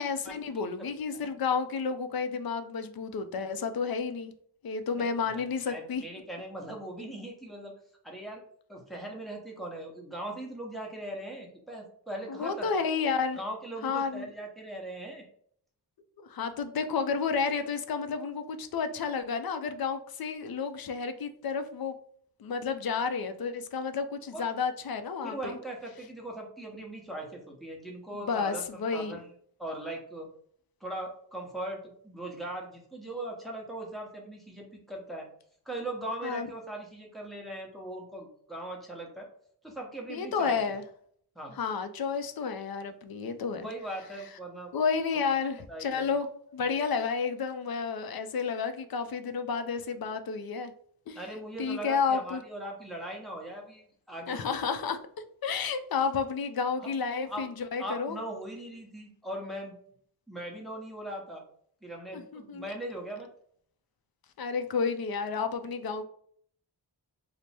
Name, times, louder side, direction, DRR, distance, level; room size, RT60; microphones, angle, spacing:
voice 1, 0.0-4.3 4.6-6.0 7.0-7.1 12.3-13.4 13.8-14.3 16.2-21.9 22.4-25.6 28.1-29.2 36.2-36.5 40.1-40.8 41.5-43.7 44.7-46.3 46.5-50.7 51.1-51.2 51.6-52.4 54.3-55.0 55.4-58.2 62.1-62.7 64.4-66.0, left 5 dB, 60° left, 8 dB, 0.5 m, -31 dB
voice 2, 5.3-7.7 8.0-8.4 8.7-12.7 13.3-15.2 24.3-24.5 25.2-29.3 29.6-30.3 30.8-35.3 35.6-39.3 39.6-40.6 41.3-41.6 43.6-44.7 45.7-46.1 51.1-54.4 56.8-56.9 57.3-57.4 57.8-59.7 60.3-61.4 61.8-63.3, right 1 dB, ahead, -1 dB, 0.9 m, -39 dB
3.3 x 2.1 x 4.1 m, 0.62 s
wide cardioid pair, 120°, 41 cm